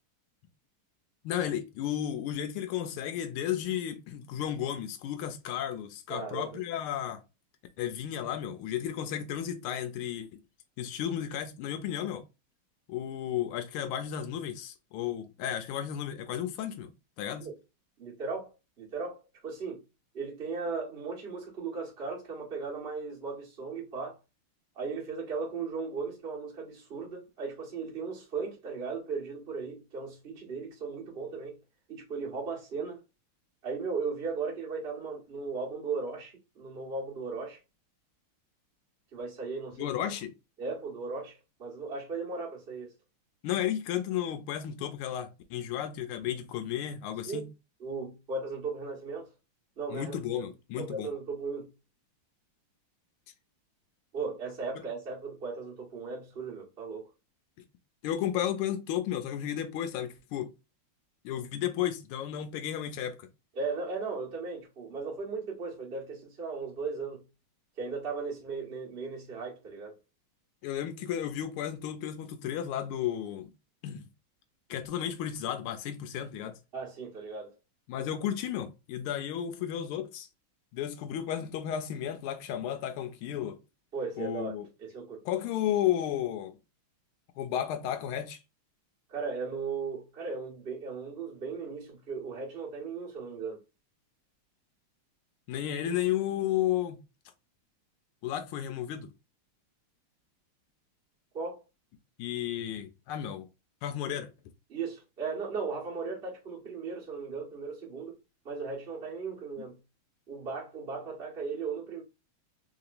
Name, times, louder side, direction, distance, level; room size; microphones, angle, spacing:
voice 1, 1.2-7.2 7.8-10.3 10.8-12.2 12.9-16.9 17.2-17.5 39.8-40.3 43.4-47.4 49.9-51.1 58.0-60.5 61.2-63.3 70.6-73.5 73.8-74.1 74.7-76.6 77.9-80.3 80.7-83.6 84.2-84.7 85.2-86.6 87.4-88.4 95.5-97.0 98.2-99.1 102.2-103.5 103.8-104.3, left 10 dB, 90° left, 1.5 m, -33 dB
voice 2, 6.1-6.6 17.4-17.5 18.0-19.8 20.1-24.2 24.7-31.6 31.9-33.0 33.6-37.6 39.1-39.9 40.6-42.9 47.2-47.4 47.8-49.3 49.8-50.5 50.8-51.7 54.1-57.1 63.5-67.3 67.8-70.0 76.7-77.5 83.9-85.2 89.1-93.6 101.3-101.6 104.7-108.2 108.4-109.8 110.3-112.0, right 4 dB, 35° right, 1.2 m, -37 dB
3.6 x 2.9 x 2.4 m
omnidirectional pair, 2.3 m